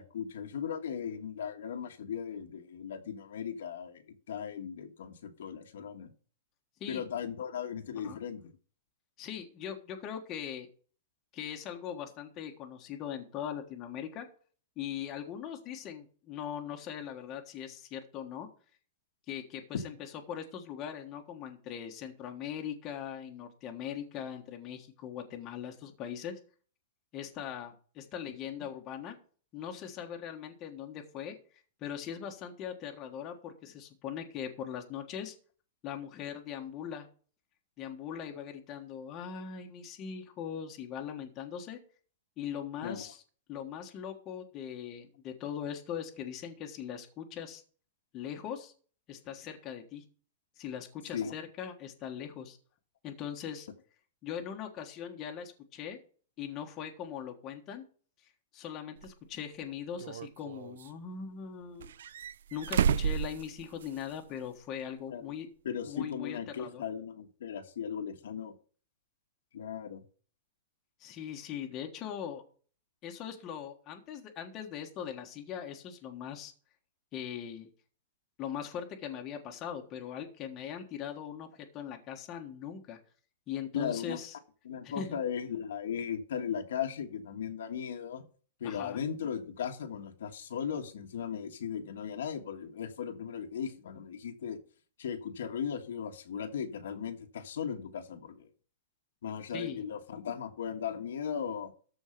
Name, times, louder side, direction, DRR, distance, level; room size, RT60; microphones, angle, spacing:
voice 1, 0.0-6.1 6.9-8.5 42.8-43.0 51.1-51.3 65.1-65.3 65.6-68.5 69.5-70.0 83.7-84.2 84.6-88.2 88.6-94.6 95.0-98.5 99.2-101.7, left 7 dB, 80° left, 5 dB, 1.6 m, -37 dB
voice 2, 9.2-10.7 11.3-14.3 14.8-18.5 19.3-26.4 27.1-29.2 29.5-31.3 31.8-35.3 35.8-37.1 37.8-41.8 42.4-43.2 43.5-47.6 48.1-48.7 49.1-50.0 50.6-52.6 53.0-53.7 54.2-56.0 56.4-57.8 58.5-61.8 62.5-65.5 65.8-66.8 71.0-72.4 73.0-76.5 77.1-77.7 78.4-81.5 81.7-83.0 83.5-84.4 84.8-85.2 88.6-89.0 99.5-99.8, left 8 dB, 20° left, 3 dB, 1.4 m, -40 dB
sound 1, 59.0-59.1 60.0-60.9 61.8-64.1 64.4-64.5 66.1-66.2, right 8 dB, 80° right, 0.4 m, -32 dB
13.5 x 4.6 x 6.7 m, 0.41 s
supercardioid pair, 175°, 0 cm